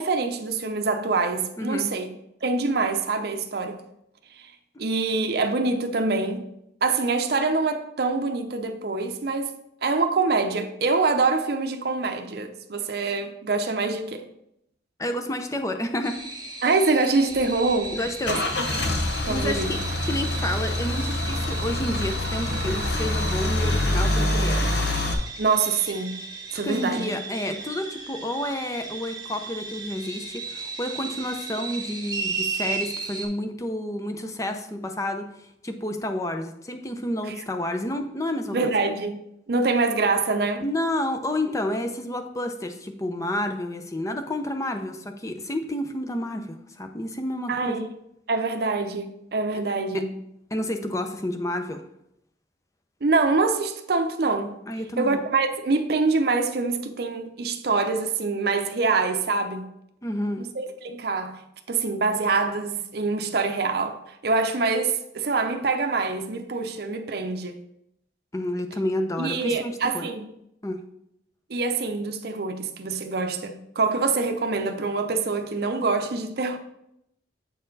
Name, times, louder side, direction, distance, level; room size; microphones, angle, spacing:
voice 1, 0.0-2.1 2.4-3.8 4.8-6.5 6.8-9.5 9.8-14.3 16.6-17.9 18.3-19.0 19.3-19.7 25.4-26.1 26.5-27.1 38.5-40.6 47.5-47.9 48.3-50.0 53.0-54.6 55.0-59.6 60.4-61.4 61.7-67.6 69.2-70.3 71.5-76.6, right 3 dB, 60° right, 0.6 m, -25 dB
voice 2, 1.6-1.9 15.0-16.2 17.9-18.3 19.3-24.8 26.6-38.7 40.6-47.8 49.9-50.0 50.5-51.8 54.7-55.2 60.0-60.4 68.3-70.1 70.6-70.8, left 1 dB, 20° left, 0.5 m, -30 dB
sound 1, 16.0-33.3, right 4 dB, 20° right, 0.9 m, -36 dB
Car / Engine starting / Idling, 17.3-25.1, left 1 dB, 65° left, 0.8 m, -26 dB
7.7 x 4.3 x 3.9 m
head